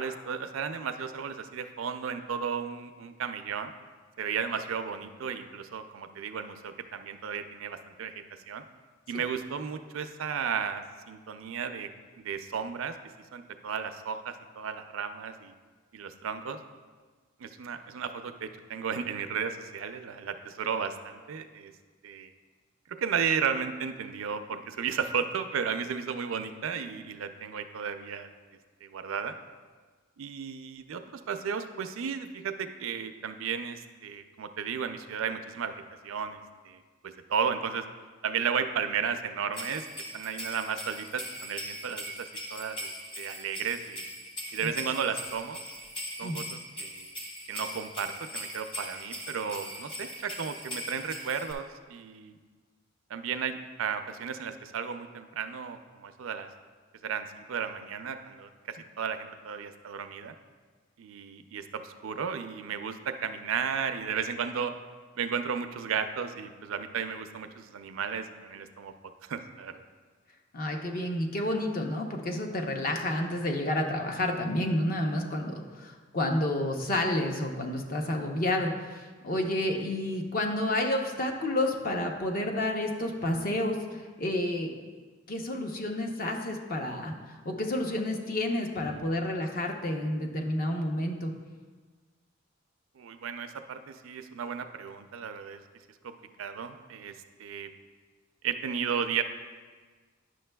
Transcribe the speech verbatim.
Pues, o sea, eran demasiados árboles así de fondo en todo un un camellón. Se veía demasiado bonito, e incluso, como te digo, el museo que también todavía tiene bastante vegetación. Y me Sí. gustó mucho esa sintonía de de sombras que se hizo entre todas las hojas y todas las ramas y y los troncos. Es una es una foto que de hecho tengo en en mis redes sociales, la la atesoro bastante. Este, creo que nadie realmente entendió por qué subí esa foto, pero a mí se me hizo muy bonita y y la tengo ahí todavía, este, guardada. Y de otros paseos, pues sí, fíjate que también, este, como te digo, en mi ciudad hay muchísima vegetación, este, pues de todo. Entonces, también luego hay palmeras enormes que están ahí nada más solitas y con el viento las ves así todas, este, alegres y y de vez en cuando las tomo. Son fotos que que no comparto, que me quedo para mí, pero no sé, o sea, como que me traen recuerdos. Y también hay, ah, ocasiones en las que salgo muy temprano, como eso de las, ¿qué serán? cinco de la mañana, cuando casi toda la gente todavía está dormida y y está oscuro, y me gusta caminar, y de vez en cuando me encuentro muchos gatos y, pues, a mí también me gustan mucho esos animales, y también les tomo fotos, la verdad. Ay, qué bien y qué bonito, ¿no? Porque eso te relaja antes de llegar a trabajar también, no nada más cuando cuando sales o cuando estás agobiado. Oye, y cuando hay obstáculos para poder dar estos paseos, eh, ¿qué soluciones haces para o qué soluciones tienes para poder relajarte en determinado momento? Uy, bueno, esa parte sí es una buena pregunta, la verdad es que sí es complicado. Este, he tenido días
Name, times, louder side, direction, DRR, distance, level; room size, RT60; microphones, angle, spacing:
voice 1, 0.0-3.7 4.2-8.6 9.1-11.9 12.2-13.0 13.3-15.5 15.9-16.6 17.4-21.7 22.0-22.3 23.0-28.3 28.8-29.4 30.2-37.9 38.2-39.9 40.1-42.9 43.2-44.0 44.5-45.6 46.2-47.1 47.5-52.3 53.1-56.5 57.0-60.4 61.0-64.7 65.2-68.9 69.3-69.8 93.0-95.6 96.0-97.1 97.4-97.7 98.4-99.2, right 6 dB, 80° right, 9 dB, 0.4 m, -34 dB
sound 1, 39.5-51.5, equal, 25° left, 1.1 m, -40 dB
voice 2, 70.5-84.7 85.3-87.1 87.4-91.3, left 1 dB, 45° left, 2 dB, 0.7 m, -30 dB
10.0 x 6.2 x 2.2 m, 1.5 s
head